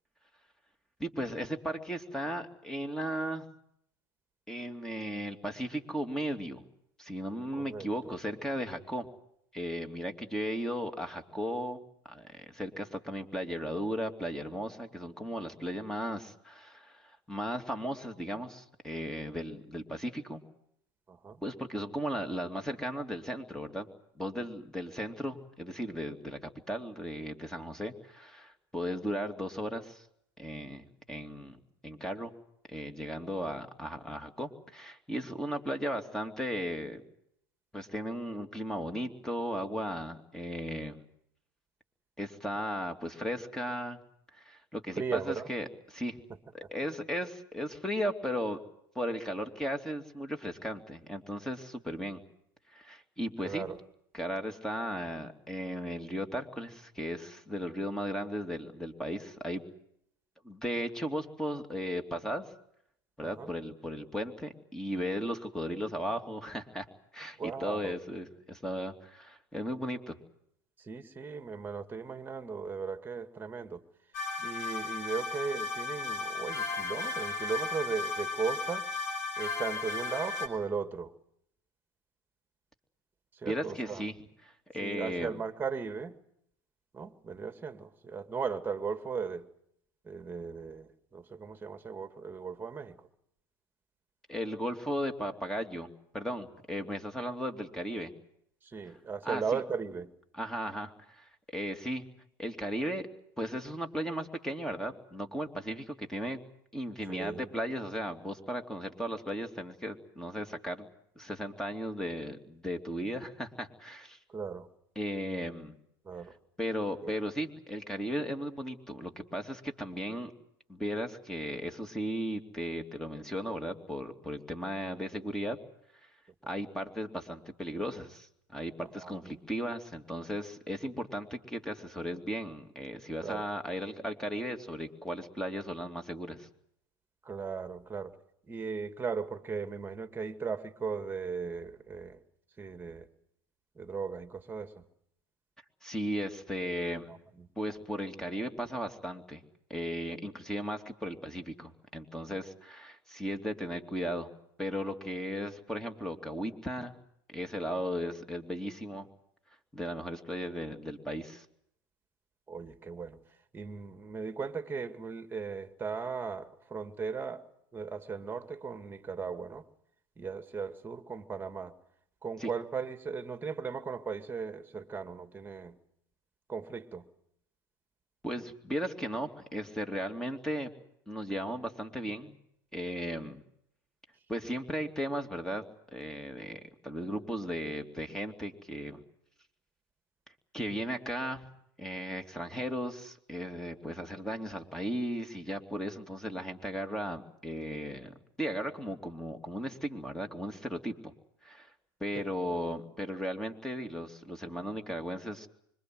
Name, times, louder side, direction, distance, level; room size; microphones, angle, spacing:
voice 1, 1.0-3.5 4.5-6.6 7.0-9.1 9.5-11.8 12.1-20.4 21.4-23.9 24.2-30.0 30.4-32.3 32.7-37.0 37.7-41.0 42.2-44.0 44.4-46.2 46.5-48.6 48.9-52.2 52.7-53.7 54.1-59.6 60.4-62.5 63.2-66.9 67.1-70.2 83.5-84.1 84.4-85.4 94.3-98.1 99.2-99.6 100.3-102.0 102.4-103.1 103.4-106.4 106.7-110.9 111.2-114.2 115.0-115.7 116.6-120.3 120.7-125.6 126.5-136.5 145.8-147.1 147.6-149.4 149.7-154.3 154.6-156.9 157.3-159.1 159.7-161.4 172.4-172.5 178.2-180.7 181.1-182.4 182.7-183.4 184.3-185.6 185.9-189.0 190.5-191.4 191.8-201.1 201.4-201.7 202.0-205.5, equal, 5° left, 2.8 m, -36 dB
voice 2, 7.5-7.9 21.1-21.4 45.0-45.5 53.4-53.8 63.2-63.5 67.4-68.0 70.8-73.8 74.4-78.9 79.4-81.1 83.4-84.0 84.8-86.1 86.9-89.5 90.0-93.0 98.6-100.1 107.1-107.5 114.3-114.7 116.0-116.3 117.0-117.2 128.8-129.4 133.2-133.4 137.2-138.1 138.5-142.2 142.6-143.1 143.8-144.8 147.1-147.5 162.5-163.2 163.5-167.4 167.7-169.6 170.2-171.8 172.2-175.8 176.5-177.1 193.8-193.9 202.2-202.6, right 5 dB, 20° right, 2.1 m, -37 dB
sound 1, 74.1-80.5, left 3 dB, 65° left, 5.1 m, -35 dB
25.5 x 23.5 x 7.8 m
hypercardioid pair, 100°, 11 cm